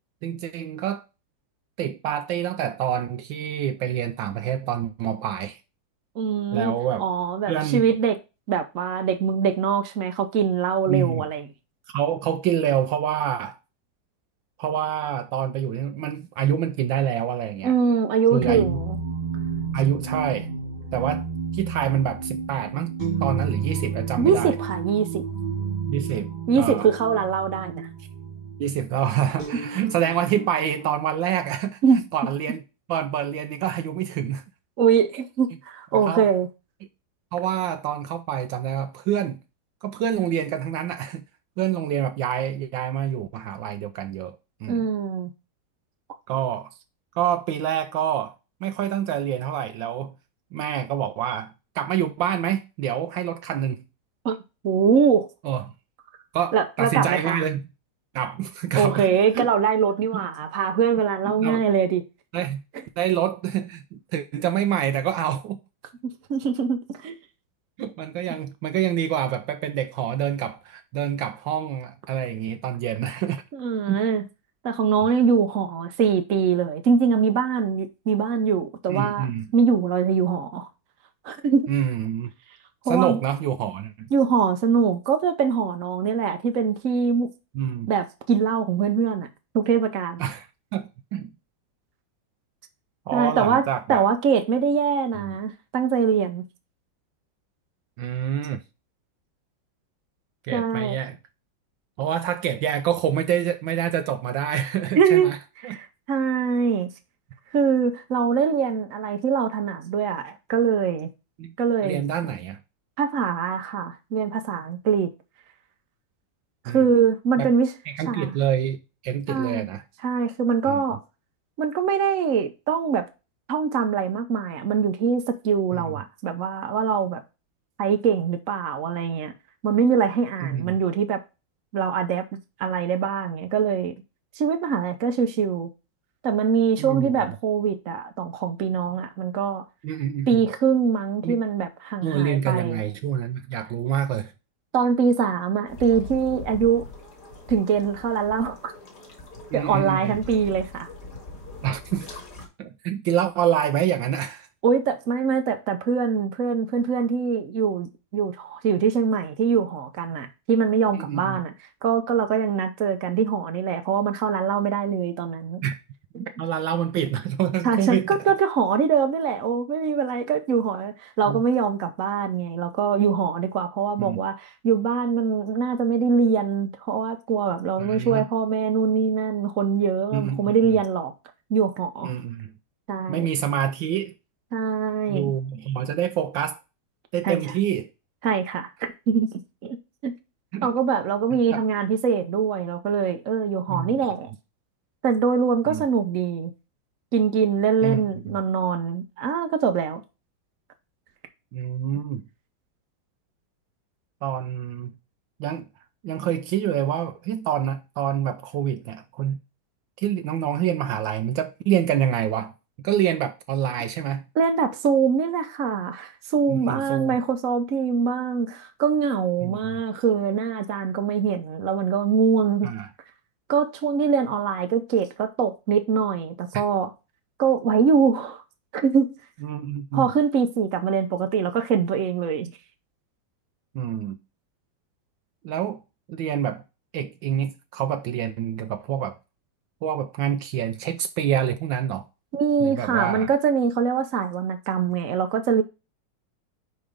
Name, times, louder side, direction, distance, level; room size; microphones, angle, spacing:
voice 1, 0.2-1.0 1.8-5.6 6.5-7.1 7.5-7.8 10.9-11.3 11.9-13.6 14.6-17.7 18.3-18.8 19.7-20.5 20.9-21.3 21.5-22.9 23.2-24.5 25.9-26.3 26.6-26.9 28.6-31.8 32.1-32.6 32.9-34.4 36.1-36.2 37.3-39.4 39.8-41.2 41.6-44.4 44.6-44.8 46.3-46.7 47.1-48.3 48.6-50.1 50.5-53.8 55.4-55.7 56.3-57.6 58.1-59.5 61.2-61.6 62.3-62.6 63.0-65.6 67.8-73.4 73.9-74.0 78.9-79.5 81.7-82.3 82.9-84.1 87.5-87.9 90.2-90.5 90.7-91.3 93.1-94.1 95.1-95.4 98.0-98.6 100.5-101.2 102.0-105.4 105.6-105.8 111.4-111.5 111.8-112.6 116.7-116.9 117.4-117.5 117.9-118.8 119.0-119.8 120.7-120.8 125.7-125.9 130.4-130.8 136.8-137.1 139.8-140.5 141.2-141.4 142.0-144.3 149.5-150.2 151.6-152.1 152.6-154.5 161.0-161.4 165.6-165.8 166.1-168.1 171.3-171.4 174.0-174.2 177.8-178.2 180.1-180.8 182.0-182.5 183.1-184.1 185.1-186.6 187.1-187.9 190.5-190.7 191.5-191.6 193.7-194.0 195.7-195.8 197.8-198.4 201.5-202.2 204.2-204.9 205.4-205.7 206.0-209.4 210.0-212.5 212.8-214.2 216.5-217.2 219.4-219.8 222.6-222.9 229.4-230.1 233.7-234.2 235.4-235.8 236.1-236.6 236.9-239.2 239.8-242.0 242.6-243.3, right 10 dB, 80° right, 1.3 m, -26 dB
voice 2, 6.2-6.7 7.0-8.2 8.5-11.4 17.6-19.0 24.2-25.2 26.5-27.9 31.8-32.0 34.8-36.5 44.7-45.3 54.2-54.4 54.6-55.3 56.5-57.4 58.7-62.0 66.3-67.2 73.5-74.3 74.6-79.3 79.5-80.7 81.2-81.7 82.9-83.2 84.1-87.3 87.9-89.3 89.5-90.3 93.1-96.4 100.5-101.0 105.0-105.3 105.6-106.9 107.5-111.1 111.6-112.0 113.0-115.1 116.6-117.7 118.1-118.3 119.3-119.7 120.0-121.0 121.6-123.1 123.5-127.2 127.8-129.3 129.6-131.2 131.7-133.9 134.4-135.7 136.2-139.6 140.3-142.8 144.7-146.9 147.5-148.7 149.5-150.9 154.6-161.5 161.8-165.6 166.2-166.3 167.6-181.1 181.5-182.1 182.9-183.3 184.5-185.3 187.2-187.4 188.2-189.3 189.6-189.8 190.0-190.1 190.6-194.3 195.0-196.5 197.1-200.0 214.4-222.7 223.5-226.9 227.4-228.4 228.7-229.1 229.9-232.5 242.3-245.6, right 7 dB, 60° right, 0.9 m, -23 dB
sound 1, 18.4-30.9, right 6 dB, 30° right, 1.0 m, -31 dB
sound 2, 145.7-152.5, left 2 dB, 45° left, 2.3 m, -41 dB
9.9 x 3.3 x 3.6 m
omnidirectional pair, 2.1 m